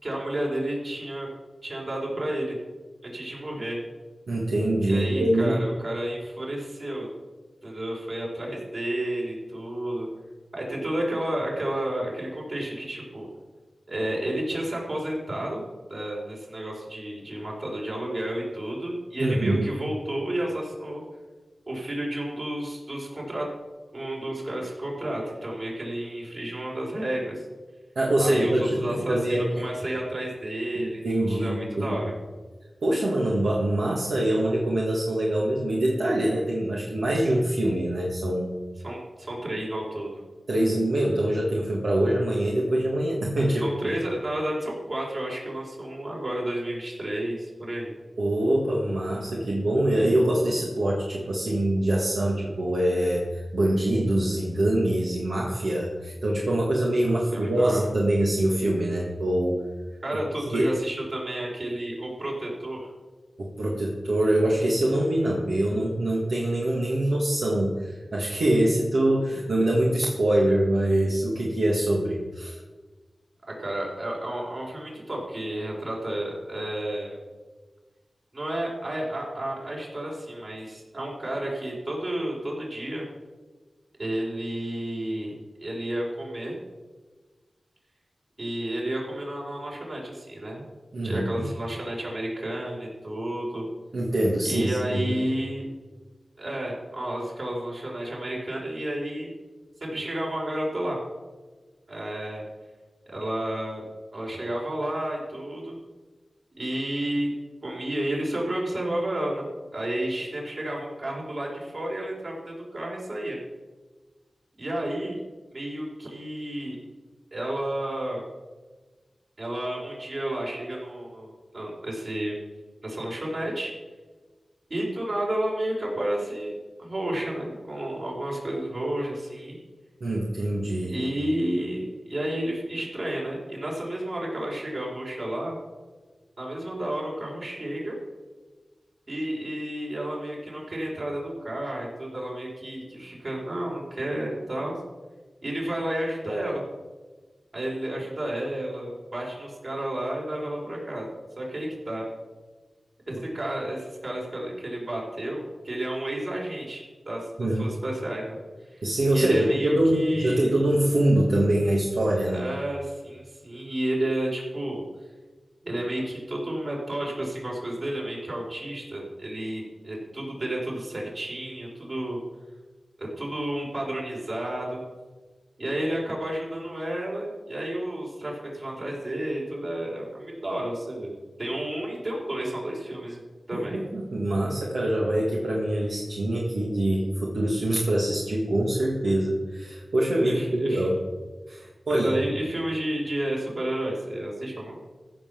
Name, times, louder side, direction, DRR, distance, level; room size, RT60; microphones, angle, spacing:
voice 1, 0.0-1.3 1.6-2.6 3.0-3.8 4.9-7.1 7.6-10.1 10.5-13.3 13.9-15.6 15.9-21.0 21.7-23.5 23.9-27.4 28.2-32.1 38.8-40.2 43.6-48.0 57.3-57.9 60.0-62.9 73.6-77.2 78.3-83.0 84.0-85.3 85.6-86.6 88.4-90.7 91.0-93.7 94.4-95.6 96.4-99.3 99.8-101.0 101.9-102.4 103.1-103.9 104.1-105.8 106.6-107.3 107.6-113.4 114.5-115.2 115.5-116.8 117.3-118.2 119.4-122.4 122.8-123.7 124.7-129.6 130.9-135.5 136.4-138.0 139.1-144.8 145.4-146.6 147.5-152.0 153.1-158.4 158.7-158.8 159.1-160.5 162.3-164.8 165.6-172.2 173.0-174.8 175.6-181.1 181.4-183.2 183.5-183.8 190.2-190.9 191.9-194.8, right 1 dB, 55° right, -3 dB, 4.8 m, -31 dB
voice 2, 4.3-5.5 19.2-19.7 28.0-29.7 30.8-32.1 32.8-38.5 40.5-43.7 48.2-59.6 60.5-60.7 63.4-72.6 90.9-91.5 93.9-95.2 130.0-130.9 157.4-157.7 158.8-162.4 183.5-191.0 191.5-192.1, right 1 dB, 90° right, -3 dB, 1.8 m, -24 dB
15.0 x 5.7 x 7.1 m, 1.3 s
wide cardioid pair, 60°, 0 cm